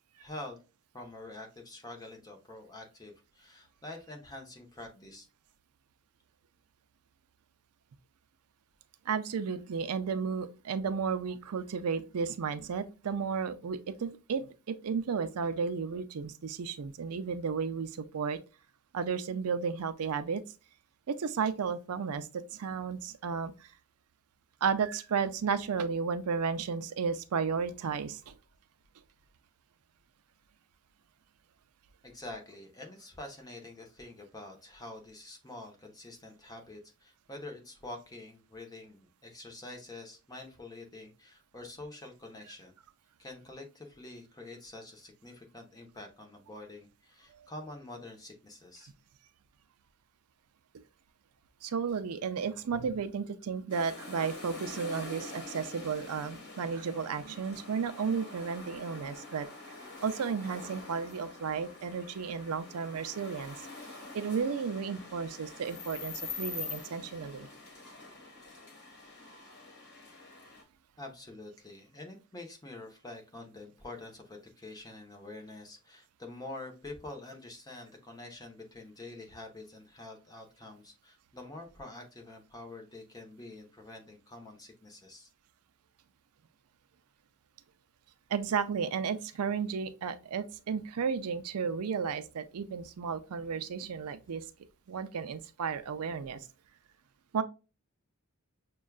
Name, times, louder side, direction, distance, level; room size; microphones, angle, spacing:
voice 1, 0.2-0.6 0.9-5.3 32.0-42.7 43.2-48.9 71.0-85.3, left 2 dB, 15° left, 0.9 m, -46 dB
voice 2, 9.0-18.4 18.9-20.4 21.1-23.8 24.6-28.4 47.3-47.5 51.6-59.5 60.0-67.5 88.3-94.5 94.9-96.5 97.3-97.4, right 6 dB, 85° right, 0.5 m, -33 dB
sound 1, 53.7-70.6, left 3 dB, 50° left, 1.3 m, -45 dB
6.2 x 2.3 x 2.3 m
head